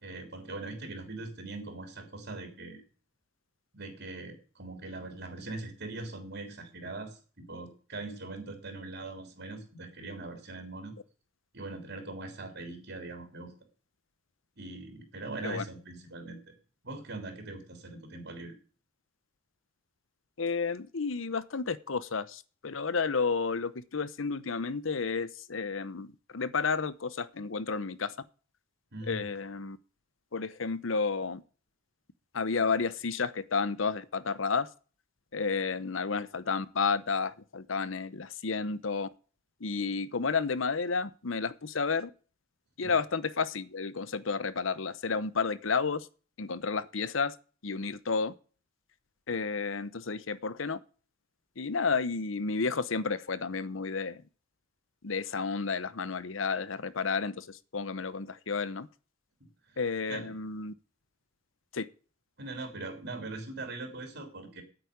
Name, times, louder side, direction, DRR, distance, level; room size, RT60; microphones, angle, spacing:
voice 1, 0.0-2.8 3.7-7.2 7.5-10.9 11.5-13.5 14.6-16.5 16.8-18.5 28.9-29.3 42.8-42.9 60.1-60.3 62.4-64.6, right 2 dB, 55° right, 4 dB, 3.4 m, -41 dB
voice 2, 20.4-28.1 29.1-29.8 30.3-31.4 32.3-34.7 35.3-39.1 39.6-42.1 42.8-46.1 46.4-47.4 47.6-48.3 49.3-50.8 51.6-54.2 55.0-58.9 59.8-60.7 61.7-61.9, left 4 dB, 70° left, 17 dB, 0.8 m, -31 dB
9.1 x 8.5 x 9.4 m, 0.39 s
head